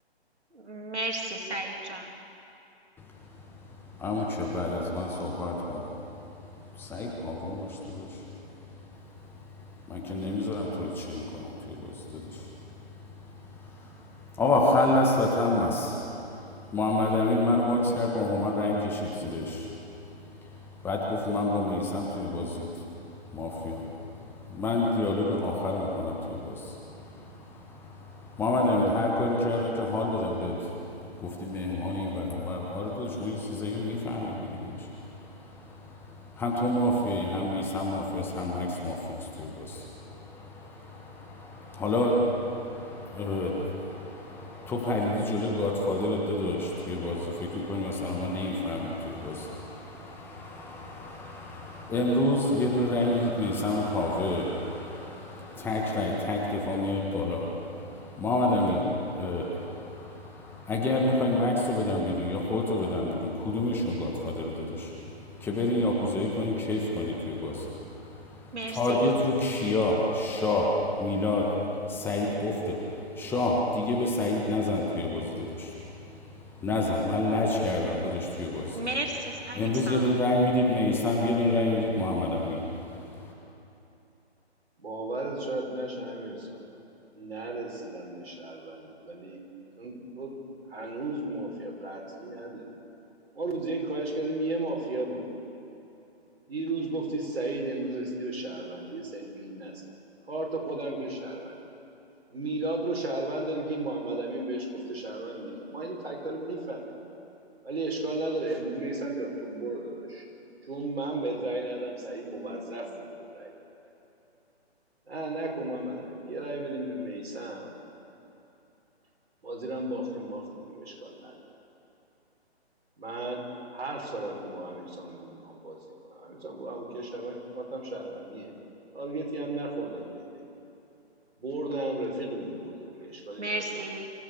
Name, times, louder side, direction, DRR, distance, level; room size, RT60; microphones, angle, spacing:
voice 1, 0.6-2.1 68.5-69.2 78.7-80.1 133.4-134.1, right 2 dB, 85° right, 1 dB, 2.7 m, -34 dB
voice 2, 3.0-3.6 3.9-8.5 8.9-12.5 12.8-19.8 20.2-78.8 79.5-83.3, left 2 dB, 5° left, -2 dB, 1.4 m, -29 dB
voice 3, 84.8-86.6 87.1-89.4 89.8-90.3 90.7-92.7 93.3-95.3 96.5-99.8 100.3-101.6 102.3-106.9 107.6-110.2 110.6-113.5 115.1-117.7 119.4-121.4 123.0-125.8 126.0-128.5 128.9-130.4 131.4-133.6, right 2 dB, 65° right, -1 dB, 5.8 m, -34 dB
26.5 x 16.0 x 7.0 m, 2.9 s
figure-of-eight pair, 145°, 33 cm